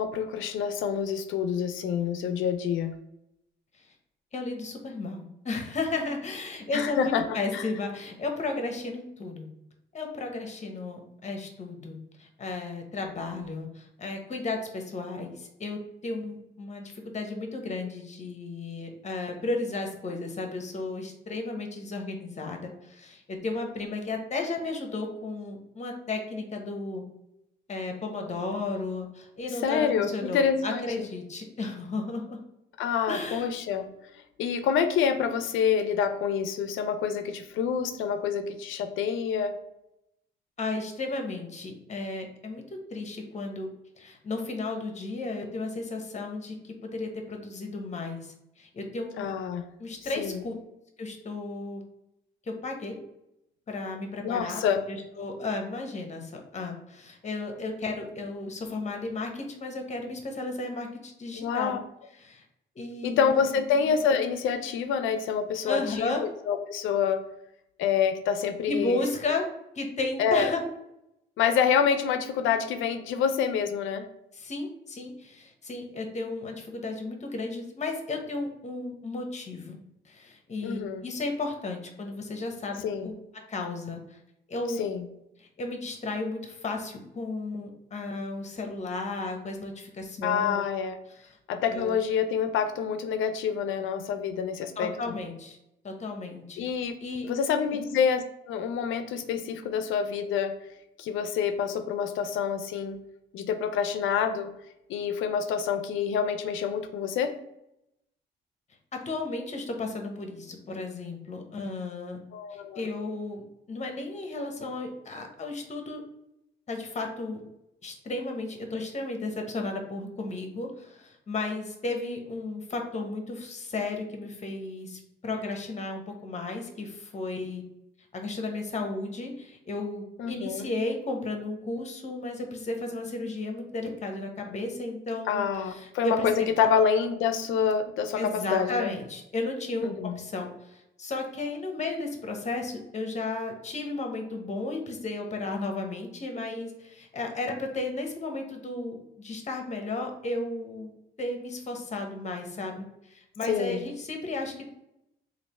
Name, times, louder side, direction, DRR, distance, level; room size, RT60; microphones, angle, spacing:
voice 1, 0.0-3.0 6.7-7.7 29.6-31.1 32.8-33.9 34.4-39.6 49.2-49.6 50.2-50.4 54.2-54.8 61.3-61.8 63.0-67.2 67.8-69.0 70.2-70.5 71.4-74.1 80.6-81.0 82.8-83.1 84.8-85.0 90.2-91.0 91.5-94.9 96.6-100.5 101.0-103.0 103.3-104.5 104.9-107.3 112.3-112.9 130.2-130.7 135.3-138.9 139.8-140.2 153.5-153.8, left 7 dB, 85° left, 9 dB, 0.5 m, -27 dB
voice 2, 4.3-9.5 9.9-27.0 27.7-32.4 33.1-33.5 40.6-43.7 44.0-49.3 49.8-50.5 51.0-51.8 52.4-53.0 53.7-54.6 54.9-61.8 62.2-62.4 62.8-63.5 65.6-66.2 68.7-69.5 69.7-70.6 74.3-79.8 80.0-84.2 84.5-84.8 85.4-90.6 91.1-91.4 91.7-92.0 94.8-95.6 95.8-96.6 97.0-97.3 108.9-112.2 112.5-116.0 116.7-117.4 117.8-127.6 128.1-136.3 136.6-136.7 138.2-150.9 151.2-154.7, left 3 dB, 35° left, 3 dB, 0.9 m, -34 dB
3.2 x 2.5 x 4.1 m, 0.84 s
cardioid pair, 90°, 20 cm